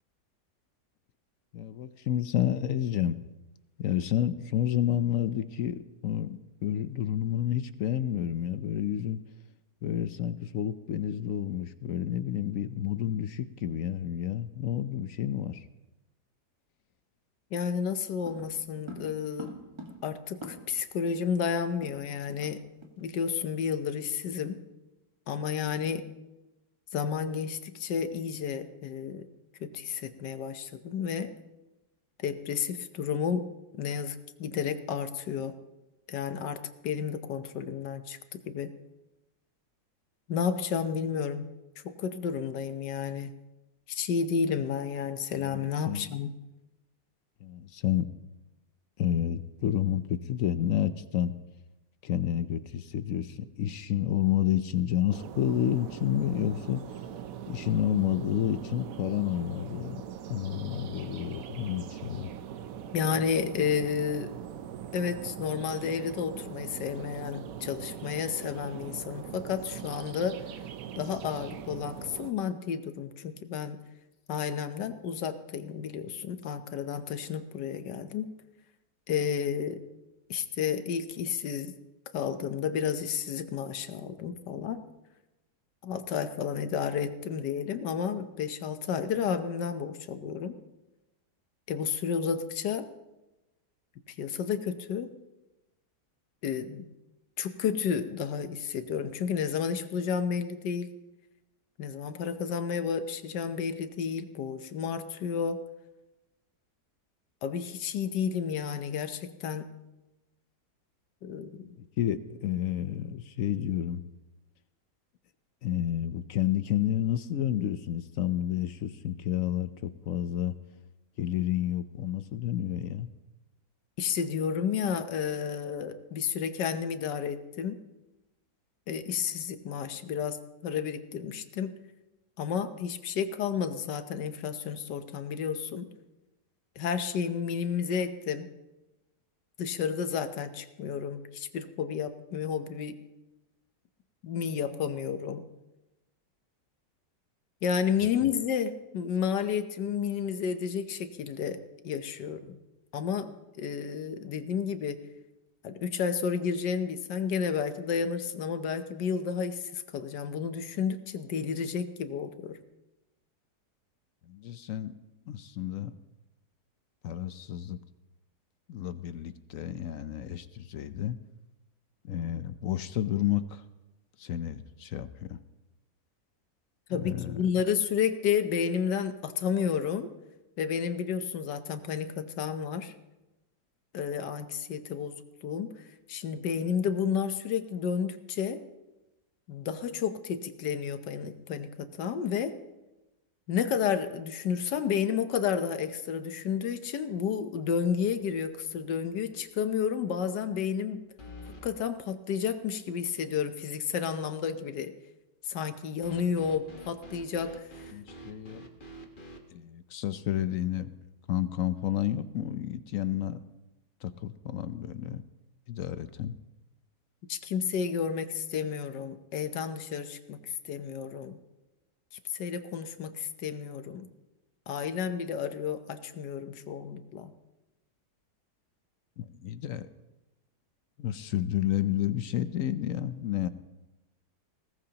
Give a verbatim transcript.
Ya bak şimdi sana ne diyeceğim. Ya sen son zamanlardaki o böyle durumunu hiç beğenmiyorum ya. Böyle yüzün böyle sanki soluk benizli olmuş. Böyle ne bileyim bir modun düşük gibi ya Hülya. Ne oldu, bir şey mi var? Yani nasıl olmasın artık psikolojim dayanmıyor yani biliyorsun bir yıldır işsizim ama yani zaman geçtikçe iyice e, kötü hissetmeye başladım ve depresif durumum ne yazık ki giderek artıyor. Yani artık benim de kontrolümden çıktı gibi. Ne yapacağım bilmiyorum. Çok kötü durumdayım yani. Hiç iyi değilim ben yani Selami, ne Sen, yapacağım? yani sen e, durumun kötü de ne açıdan kendini kötü hissediyorsun? İşin olmadığı için, canı sıkıldığı için mi, yoksa işin olmadığı için paran olmadığı anlamına geliyor? Onun için mi? Yani eee, evet, normalde evde de oturmayı sevmeyen, çalışmayı seven bir insanım. Fakat şu anda daha ağırlıklı olan kısım maddi durum. Çünkü ben ailemden uzaktayım biliyorsun. Ankara'dan taşınıp buraya geldim. Eee işte ilk işsiz kaldığımda biraz işsizlik maaşı aldım falan. altı ay falan idare ettim diyelim ama beş altı aydır abimden borç alıyorum. E bu süre uzadıkça piyasa da kötü. E, Çok kötü daha hissediyorum. Çünkü ne zaman iş bulacağım belli değil. Ne zaman para kazanmaya başlayacağım belli değil. Borcum artıyor. Abi hiç iyi değilim yani gerçekten. e, Peki e, şey diyorum, e, bu kendi kendine nasıl döndürüyorsun? İstanbul'da yaşıyorsun, kiralar çok fazla, gelirin yok. O nasıl dönüyor ya? İşte diyorum ya, e, bir süre kendim idare ettim. E, işsizlik maaşı biraz para biriktirmiştim. Ama hiçbir şey kalmadı zaten, enflasyonist ortam biliyorsun. Her şeyimi minimize ettim. Dışarıda zaten çıkmıyorum. Hiçbir hobi yapmıyor, hobimi yapamıyorum. Yani minimize, maliyetimi minimize edecek şekilde yaşıyorum. Ama e, dediğim gibi hani üç ay sonra gireceğini bilsen gene belki dayanırsın ama belki bir yıl daha işsiz kalacağım. Bunu düşündükçe delirecek gibi oluyorum. Bence sen aslında parasızlıkla birlikte, yani eş düzeyde, e, boşta durmak seni şey yapıyor. Tabii ki E, bunları sürekli beynimden atamıyorum ve benim biliyorsun zaten panik atağım var. E, anksiyete bozukluğum. Şimdi beynimde bunlar sürekli döndükçe daha çok tetikleniyor panik, panik atağım ve ne kadar düşünürsem beynim o kadar daha ekstra düşündüğü için bu döngüye giriyor, kısır döngüye çıkamıyorum. Bazen beynim hakikaten patlayacakmış gibi hissediyorum, fiziksel anlamda gibi, sanki yanıyor, patlayacak. şey yap, e, kısa süreliğine kankan falan yok mu? Git yanına, takıl falan, böyle idareten. Hiç kimseyi görmek istemiyorum, evden dışarı çıkmak istemiyorum, kimseyle konuşmak istemiyorum. Ailem bile arıyor, açmıyorum çoğunlukla. İyi de bu sürdürülebilir bir şey değil ya. Ne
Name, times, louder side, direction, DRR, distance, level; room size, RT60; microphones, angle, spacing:
voice 1, 1.5-3.2 3.8-9.2 9.8-15.6 45.4-46.0 47.4-48.1 49.0-51.3 52.0-56.8 57.5-60.0 60.3-62.3 112.0-114.0 115.6-120.5 121.2-123.1 148.2-148.3 164.3-164.9 165.3-165.9 167.0-167.8 168.7-171.2 172.0-173.6 174.2-175.4 176.9-177.5 207.9-208.6 209.5-210.9 211.3-213.4 214.0-215.2 215.7-216.3 229.2-229.9 231.0-233.5, left 11 dB, 65° left, 12 dB, 0.9 m, -30 dB
voice 2, 17.5-19.5 20.0-22.6 23.0-24.6 25.3-26.0 26.9-29.3 29.6-31.3 32.2-33.4 33.8-35.5 36.1-38.7 40.3-41.5 41.8-43.3 43.9-46.3 62.9-64.3 64.9-70.4 71.0-73.8 74.3-78.3 79.1-79.8 80.3-81.7 82.1-84.8 85.8-90.6 91.7-92.9 94.2-95.1 96.4-96.9 97.4-100.9 101.8-105.6 107.4-109.7 111.2-111.7 124.0-127.8 128.9-130.4 130.6-131.7 132.4-135.9 136.8-138.5 139.6-142.9 144.2-145.4 147.6-151.6 151.8-152.6 152.9-153.3 153.6-155.0 155.6-162.6 176.9-180.1 180.6-182.9 183.9-185.1 185.4-185.7 186.1-188.6 189.5-192.5 193.5-201.0 201.6-204.9 205.4-207.9 217.3-221.4 222.3-224.1 224.7-227.3, left 7 dB, 90° left, 10 dB, 1.5 m, -31 dB
Footsteps leaving room - tiles, 18.2-20.9 21.2-21.3 21.5-22.5 22.8-23.0 23.4-23.6, right 1 dB, 15° right, 1.4 m, -45 dB
sound 1, 55.1-72.3, right 9 dB, 65° right, 1.0 m, -42 dB
sound 2, 198.1-198.5 198.9-199.0 201.2-201.7 206.0-209.4, equal, 30° left, 1.4 m, -47 dB
20.5 x 17.5 x 2.9 m, 1.0 s
omnidirectional pair, 1.8 m